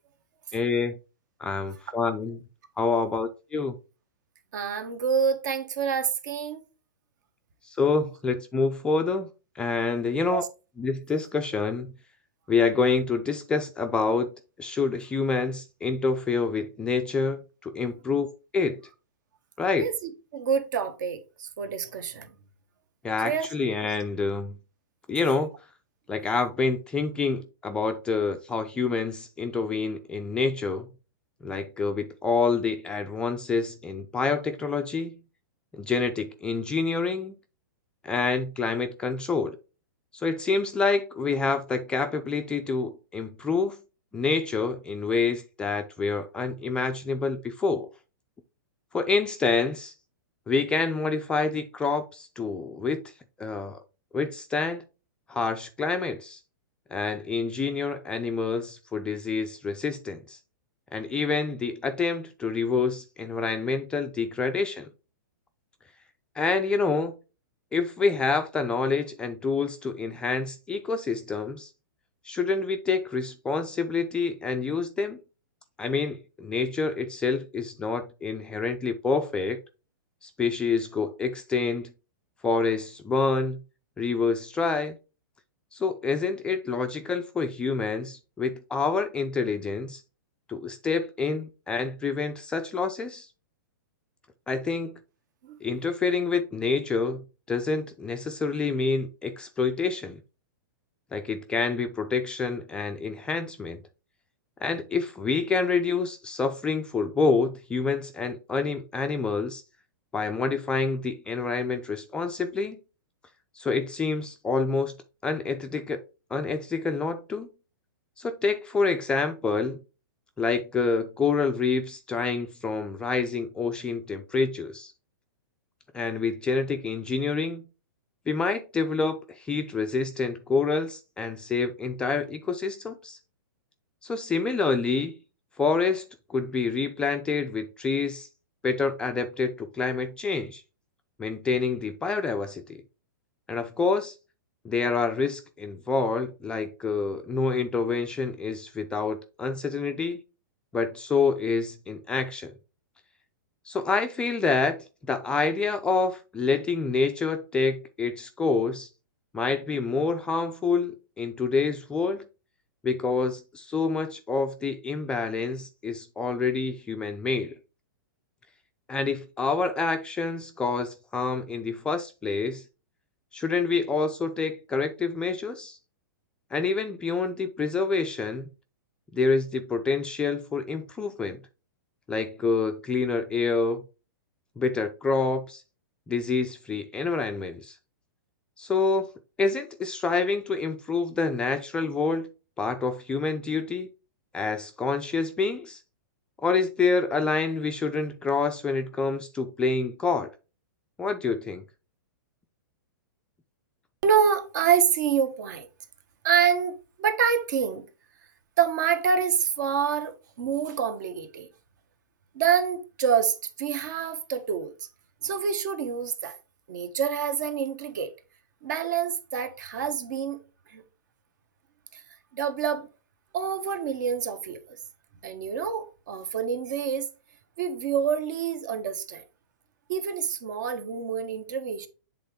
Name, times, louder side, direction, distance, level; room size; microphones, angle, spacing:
voice 1, 0.5-1.0 1.4-2.4 2.8-3.8 7.6-9.3 9.6-10.4 10.8-11.9 12.5-14.3 14.6-18.3 18.5-18.8 19.6-19.9 23.0-24.6 25.1-25.5 26.1-30.9 31.4-35.2 35.7-37.3 38.0-39.6 40.1-43.8 44.1-47.9 48.9-49.9 50.5-53.0 53.4-53.8 54.1-54.8 55.3-56.4 56.9-60.4 60.9-64.9 66.4-67.2 67.7-71.7 72.2-75.2 75.8-79.6 80.2-81.9 82.4-83.6 84.0-84.9 85.7-90.0 90.5-93.3 94.5-95.0 95.6-100.2 101.1-103.8 104.6-109.6 110.1-112.8 113.6-114.9 115.2-116.0 116.3-117.5 118.2-119.8 120.4-124.9 125.9-127.6 128.3-133.2 134.0-135.2 135.6-136.0 136.3-138.3 138.6-140.6 141.2-142.6 143.5-144.1 144.6-150.2 150.7-152.5 153.7-158.9 159.3-162.2 162.8-167.5 168.9-172.6 173.3-175.8 176.5-178.5 179.1-181.4 182.1-183.8 184.6-185.6 186.1-187.8 188.6-189.1 189.4-192.3 192.6-193.9 194.3-195.8 196.4-200.3 201.0-201.6, left 4 dB, 10° left, 0.4 m, -27 dB
voice 2, 4.5-6.6 10.1-10.5 19.8-22.3 23.2-23.5 95.4-95.6 204.0-205.7 206.2-207.8 208.6-211.5 212.3-214.7 215.2-216.3 216.7-218.1 218.6-220.4 220.7-220.8 221.9-222.0 222.3-222.9 223.3-224.6 225.2-227.1 227.6-229.2 229.9-231.9, right 7 dB, 55° right, 1.3 m, -27 dB
7.9 x 3.6 x 3.5 m
hypercardioid pair, 160°, 11 cm